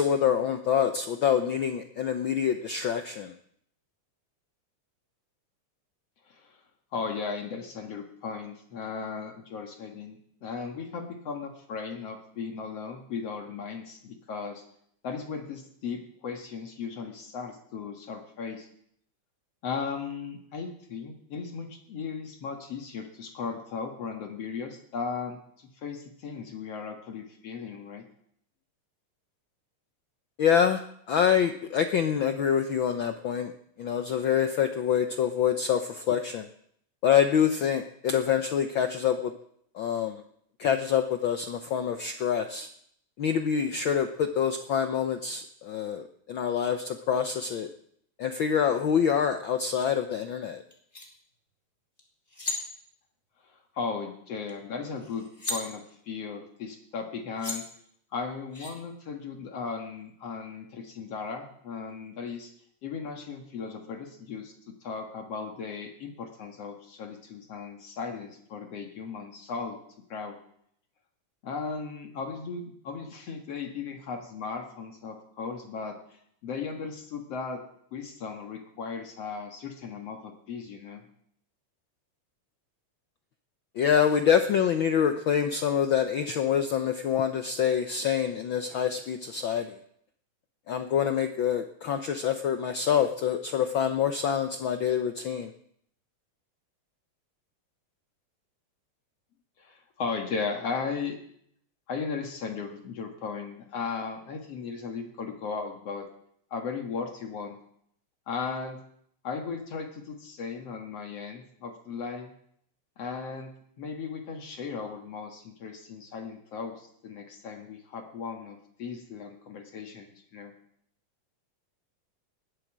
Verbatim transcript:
with our own thoughts without needing an immediate distraction. Oh yeah, interesting your point. Uh, you're saying, and we have become afraid of being alone with our minds because that is when these deep questions usually start to surface. Um, I think it is much it is much easier to scroll through random videos than to face the things we are actually feeling, right? Yeah, I I can agree with you on that point. You know, it's a very effective way to avoid self reflection. But I do think it eventually catches up with um catches up with us in the form of stress. We need to be sure to put those quiet moments uh, in our lives to process it and figure out who we are outside of the internet. Oh, yeah, that is a good point of view of this topic, and I want to tell you um, an interesting data, and that is even ancient philosophers used to talk about the importance of solitude and silence for the human soul to grow. And obviously, obviously, they didn't have smartphones, of course, but they understood that wisdom requires a certain amount of peace, you know. Yeah, we definitely need to reclaim some of that ancient wisdom if you want to stay sane in this high speed society. I'm going to make a conscious effort myself to sort of find more silence in my daily routine. Oh yeah, I I understand your your point. Uh, I think it is a difficult goal, but a very worthy one. And I will try to do the same on my end of the line. And maybe we can share our most interesting silent thoughts the next time we have one of these long conversations, you know.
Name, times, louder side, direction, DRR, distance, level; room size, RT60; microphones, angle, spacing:
voice 1, 0.0-3.3 30.4-30.8 31.1-33.5 33.8-36.5 37.0-39.3 39.7-40.2 40.6-42.7 43.2-47.7 48.2-50.6 83.8-89.7 90.7-95.5, left 8 dB, 85° left, 7 dB, 1.1 m, -26 dB
voice 2, 6.3-6.6 6.9-14.6 15.0-18.7 19.6-28.0 53.4-57.6 58.1-62.5 62.8-69.8 70.1-70.4 71.4-77.6 77.9-81.1 99.6-101.2 101.9-106.1 106.5-107.6 108.3-108.8 109.2-112.3 113.0-113.5 113.8-120.5, left 5 dB, 55° left, 3 dB, 2.7 m, -36 dB
sound 1, 49.8-49.9 50.7-51.1 52.0-52.1 52.3-52.6 54.5-54.6 54.9-55.6 57.0-57.1 57.4-57.6 58.5-58.7, left 2 dB, 15° left, 2.9 m, -35 dB
19.5 x 8.4 x 7.4 m, 0.68 s
omnidirectional pair, 3.4 m